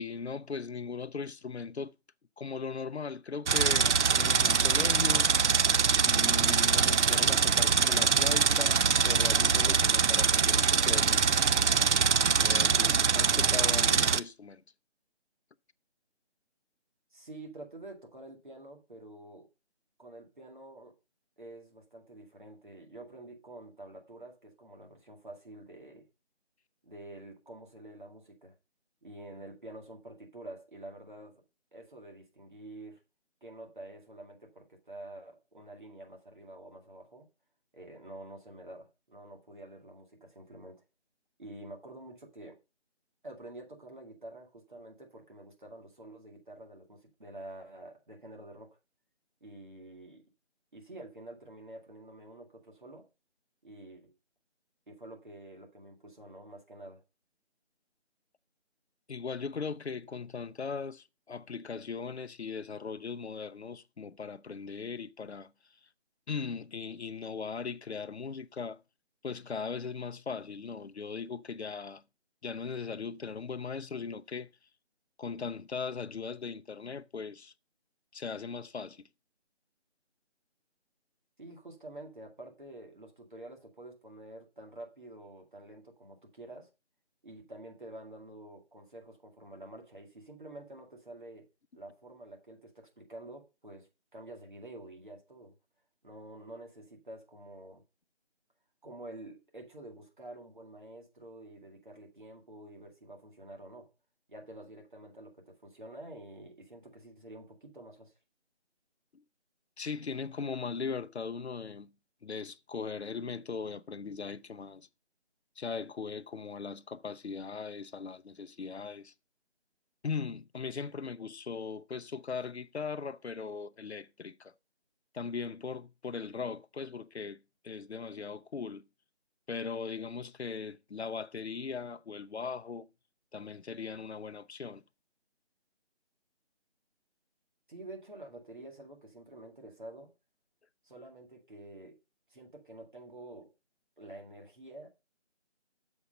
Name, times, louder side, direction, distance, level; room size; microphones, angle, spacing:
voice 1, 0.0-1.9 2.4-5.3 6.0-11.5 12.1-14.6 59.1-65.5 66.3-68.8 69.2-72.0 72.4-74.5 75.2-77.5 78.1-79.1 109.1-109.2 109.8-111.9 112.2-114.9 115.6-119.1 120.0-124.5 125.1-127.4 127.6-128.8 129.5-132.9 133.3-134.8, left 5 dB, 70° left, 0.5 m, -39 dB
sound 1, 3.5-14.2, right 6 dB, 80° right, 0.6 m, -24 dB
voice 2, 17.1-19.5 20.0-21.0 21.4-26.1 26.8-28.6 29.0-31.4 31.7-33.0 33.4-37.3 37.7-40.8 41.4-42.6 43.2-48.8 49.4-50.2 50.7-53.1 53.6-54.1 54.9-57.0 81.4-86.7 87.2-91.5 91.7-95.5 96.0-97.8 98.8-103.9 104.3-108.1 137.7-140.1 140.8-142.0 142.3-143.5 144.0-144.9, right 1 dB, 45° right, 2.2 m, -48 dB
7.0 x 5.3 x 5.2 m
figure-of-eight pair, 175°, 34 cm